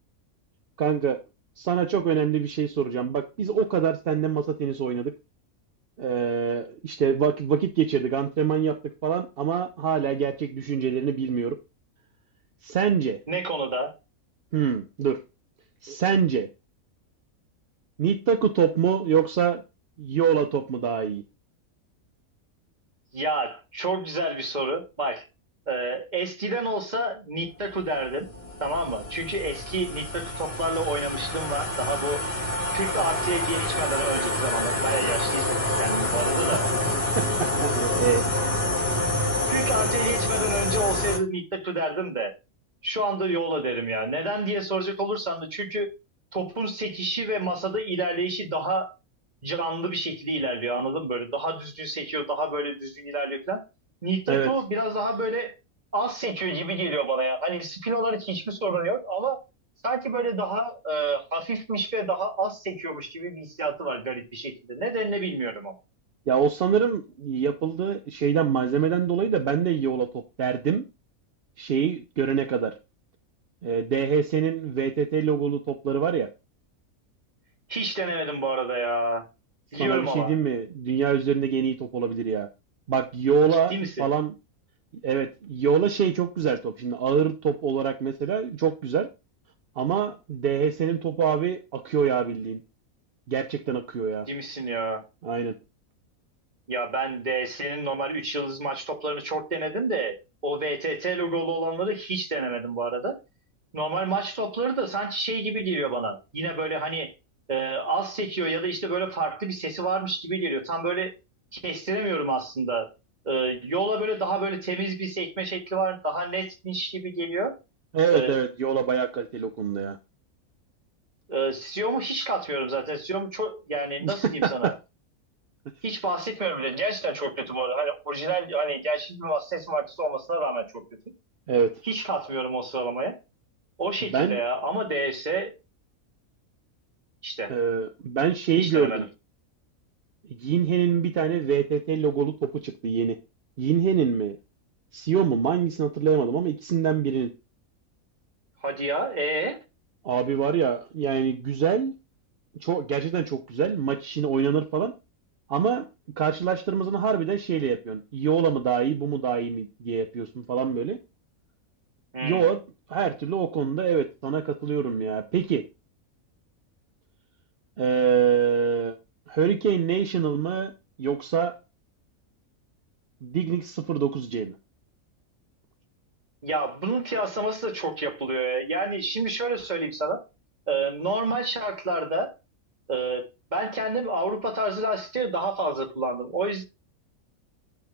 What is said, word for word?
Kanka sana çok önemli bir şey soracağım. Bak biz o kadar seninle masa tenisi oynadık. Ee, işte vakit, vakit geçirdik, antrenman yaptık falan ama hala gerçek düşüncelerini bilmiyorum. Sence, Ne konuda? hmm, dur. Sence Nittaku top mu yoksa Yola top mu daha iyi? Ya çok güzel bir soru. Bak, e, eskiden olsa Nittaku derdim. Tamam mı? Çünkü eski Nittaku toplarla oynamışlığım var. Daha bu kırk artıya çıkmadan önceki zamanlar. Bayağı yaşlıydım kendim bu arada da. E, kırk artıya geçmeden önce olsaydı Nittaku derdim de. Şu anda Yola derim ya. Neden diye soracak olursan da çünkü topun sekişi ve masada ilerleyişi daha canlı bir şekilde ilerliyor, anladın mı? Böyle daha düzgün sekiyor, daha böyle düzgün ilerliyor falan. Evet. Nintendo biraz daha böyle az sekiyor gibi geliyor bana ya. Hani spin olarak hiçbir sorun yok ama sanki böyle daha e, hafifmiş ve daha az sekiyormuş gibi bir hissiyatı var garip bir şekilde. Nedenini bilmiyorum ama. Ya o sanırım yapıldığı şeyden malzemeden dolayı da ben de Yola top derdim. Şeyi görene kadar. Ee, D H S'nin V T T logolu topları var ya. Hiç denemedim bu arada ya. Sana bir Biliyorum şey ama. diyeyim mi? Dünya üzerindeki en iyi top olabilir ya. Bak Ciddi Yola misin? falan, evet Yola şey çok güzel top. Şimdi ağır top olarak mesela çok güzel. Ama D H S'nin topu abi akıyor ya bildiğin. Gerçekten akıyor ya. Ciddi misin ya? Aynen. Ya ben D S'nin normal üç yıldız maç toplarını çok denedim de o V T T logolu olanları hiç denemedim bu arada. Normal maç topları da sanki şey gibi geliyor bana. Yine böyle hani e, az sekiyor ya da işte böyle farklı bir sesi varmış gibi geliyor. Tam böyle kestiremiyorum aslında. E, Yola böyle daha böyle temiz bir sekme şekli var. Daha netmiş gibi geliyor. Evet E, evet Yola bayağı kaliteli o konuda ya. e, Siyom'u hiç katmıyorum zaten. Siyom çok yani nasıl diyeyim sana? Hiç bahsetmiyorum bile. Gerçekten çok kötü bu arada. Hani orijinal hani gerçek bir ses markası olmasına rağmen çok kötü. Evet. Hiç katmıyorum o sıralamaya. O şekilde Ben ya. Ama D S işte e, ben şeyi hiç gördüm. denemedim. Yinhe'nin bir tane V T T logolu topu çıktı yeni. Yinhe'nin mi? Sio mu? Hangisini hatırlayamadım ama ikisinden birinin. Hadi ya. E Abi var ya yani güzel. Çok, gerçekten çok güzel. Maç içinde oynanır falan. Ama karşılaştırmasını harbiden şeyle yapıyorsun. Yola mı daha iyi, bu mu daha iyi mi diye yapıyorsun falan böyle. hmm. Yola her türlü o konuda evet sana katılıyorum ya. Peki eee, Hurricane National mı yoksa Dignics sıfır dokuz C mi? Ya bunun kıyaslaması da çok yapılıyor ya. Yani şimdi şöyle söyleyeyim sana. Ee, normal şartlarda e, ben kendim Avrupa tarzı lastikleri daha fazla kullandım. O yüzden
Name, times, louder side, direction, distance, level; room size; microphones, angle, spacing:
voice 1, 0.8-1.2 1.6-5.1 6.0-8.8 9.0-11.6 12.6-13.2 14.5-15.2 15.8-16.5 18.0-19.6 20.0-21.2 36.6-36.7 37.1-38.3 54.3-54.5 66.3-70.8 71.6-72.8 73.6-76.3 79.8-82.5 82.9-84.3 85.0-89.1 89.8-92.6 93.3-94.3 95.2-95.6 117.9-120.0 124.0-124.7 131.5-131.8 134.1-134.4 137.5-139.1 140.4-143.2 143.6-144.4 144.9-147.3 150.0-151.9 152.6-154.9 155.5-155.9 156.2-161.0 162.2-162.6 162.9-165.6 167.8-169.0 169.3-170.7 171.0-171.5 173.2-174.5, right 7 dB, 50° right, 0.8 m, -25 dB
voice 2, 13.3-13.9 23.1-25.3 25.7-28.3 28.6-32.2 32.7-36.6 39.5-42.3 42.8-45.9 46.3-48.9 49.4-53.6 54.0-55.5 55.9-59.4 59.8-65.7 77.7-79.3 79.7-80.3 83.7-84.1 94.3-95.0 96.7-100.2 100.4-103.2 103.7-107.1 107.5-111.1 111.5-112.9 113.3-117.6 118.1-118.4 121.3-124.8 125.8-130.8 131.8-133.2 133.8-135.5 137.2-137.5 138.6-139.0 148.6-149.6 162.1-162.6 176.4-180.2 180.7-182.3 182.9-186.6, right 2 dB, 30° right, 1.8 m, -28 dB
sound 1, 27.7-41.2, left 1 dB, 25° left, 1.6 m, -27 dB
10.5 x 3.7 x 5.8 m
omnidirectional pair, 1.5 m